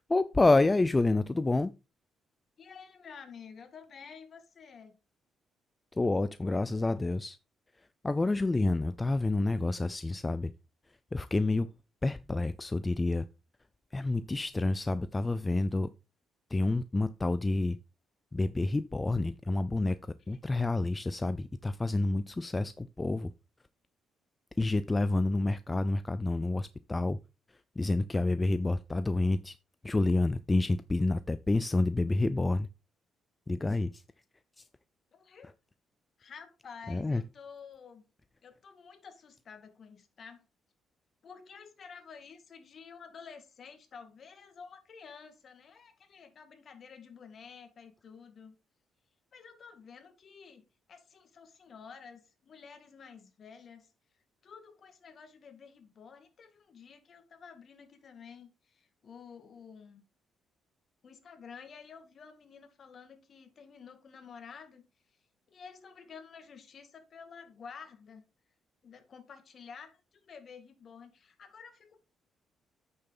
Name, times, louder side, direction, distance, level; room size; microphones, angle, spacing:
voice 1, 0.0-1.7 5.9-7.4 8.0-10.5 11.1-11.7 12.0-13.3 13.9-15.9 16.5-17.8 18.3-23.3 24.6-27.2 27.8-29.5 29.8-32.7 33.5-33.9 34.6-34.7 36.9-37.2, left 2 dB, 20° left, 0.5 m, -28 dB
voice 2, 2.6-5.0 20.3-20.4 35.1-35.5 36.2-38.1 38.4-40.5 41.2-48.6 49.3-53.9 54.4-60.0 61.0-64.8 65.5-68.2 68.8-72.0, left 6 dB, 50° left, 2.2 m, -51 dB
8.8 x 6.8 x 3.9 m
cardioid pair, 90°, 0 cm